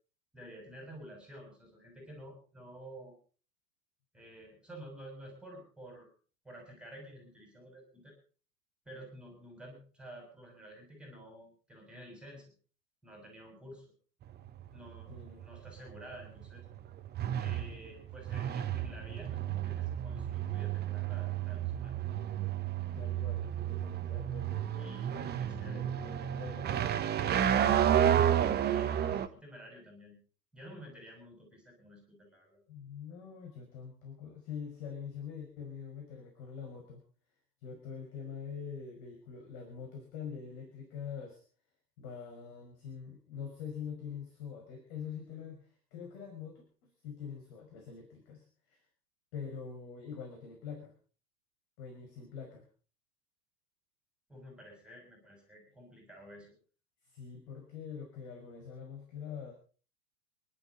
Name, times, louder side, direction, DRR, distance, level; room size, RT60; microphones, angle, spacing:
voice 1, 0.3-3.2 4.1-6.1 6.4-8.2 8.8-12.5 13.0-13.8 14.7-16.7 17.4-21.9 24.8-25.8 28.6-30.2 30.5-32.6 54.3-56.5, equal, ahead, 1 dB, 6.8 m, -51 dB
sound 1, 14.2-29.3, right 10 dB, 20° right, 1.1 m, -31 dB
voice 2, 15.1-15.5 22.9-27.8 32.7-37.0 37.6-41.4 42.0-48.8 49.3-50.9 51.8-52.6 57.0-59.5, left 6 dB, 45° left, 3 dB, 5.4 m, -45 dB
27.5 x 12.0 x 4.1 m, 0.41 s
figure-of-eight pair, 95°, 47 cm